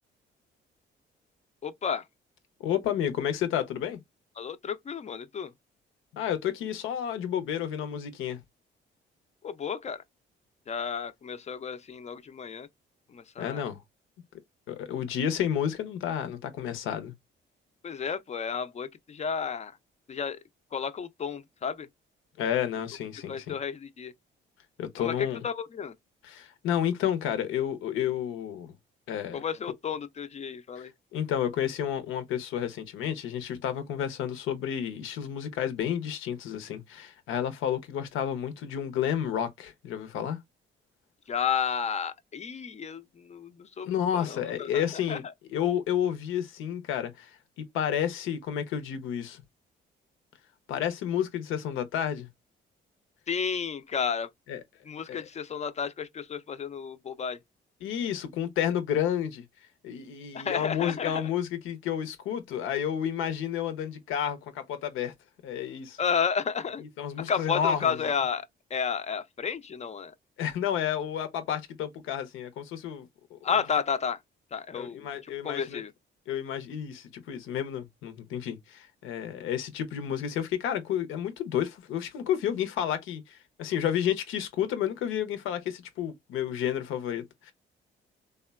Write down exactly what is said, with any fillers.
Opa! Opa, amigo, como é que você tá? Tudo bem? Alô, tranquilo, mano. E tu? Ah, eu tô aqui só de bobeira ouvindo uma musiquinha. Pô, boa, cara. Já começou agora assim, logo de manhã. É, Começar. não. O dia sem música não tá, não tá começado. Pois é, pô, é uma boa que tu já. Tu já coloca o tom, sabe? É, não, Do sim, que sim, vai ser o sim. resto do dia. Eu Pô, tô mas o que é que tu num. tava ouvindo? Não, então, cara, eu, eu, Qual é, vai ser o co- tom do teu dia aí? Fala aí. então, eu conheci uma, uma pessoa recentemente, a gente estava conversando sobre estilos musicais bem distintos, assim. Aí ela falou que gostava muito de um glam rock, já ouviu falar? Já. Ih, eu não, não sou muito fã, Nossa, não. é, é assim, eu, eu ouvi assim, cara, e parece, como é que eu digo isso? Parece música de sessão da tarde. Sim, cara. É, Música de é, sessão da tarde com as pessoas fazendo bobagem. isso, com um terno grande. E é uma música, é uma música que, que eu escuto, aí eu imagino eu andando de carro com a capota aberta. É isso. Ah, E são as a músicas capota, no caso, enormes, é assim. a, é a, é a frente? Não, né? Não, é o- a, a parte que tampa o carro, assim. É como se fosse o. o- Ah, tá, tá, tá. Tá, é eu, o ima- tipo eu imagino. conversível. Eu imagino. Isso, tipo isso, mesmo. No, no- enfim. É, esse tipo de música, assim, eu fiquei, cara, co- é muito doido. Eu acho que eu nunca ouvi alguém falar que. Assim, eu já vi gente que escuta, mas eu nunca vi alguém falar que esse, tipo, meu gênero favorito.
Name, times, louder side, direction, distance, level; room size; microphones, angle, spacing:
voice 1, 1.6-2.0 4.4-5.5 9.4-10.0 10.7-12.7 13.1-13.6 17.8-19.7 20.1-20.4 20.7-21.9 23.3-24.1 25.0-25.9 29.3-30.9 41.3-45.2 53.3-54.3 54.9-57.4 60.3-61.2 66.0-66.8 67.3-68.5 68.7-70.1 73.4-74.2 74.5-75.1 75.4-75.9, left 6 dB, 35° left, 0.4 m, -32 dB
voice 2, 2.6-4.0 6.1-8.4 13.4-13.8 14.7-17.1 22.4-23.6 24.8-25.4 26.2-28.7 29.1-29.4 30.8-40.4 43.8-49.4 50.7-52.3 54.5-54.6 55.1-55.2 57.8-59.4 59.8-65.1 65.4-66.0 67.0-68.0 70.4-73.6 74.7-75.8 76.3-87.5, left 9 dB, 90° left, 0.7 m, -31 dB
3.5 x 2.1 x 2.2 m
cardioid pair, 90°, 20 cm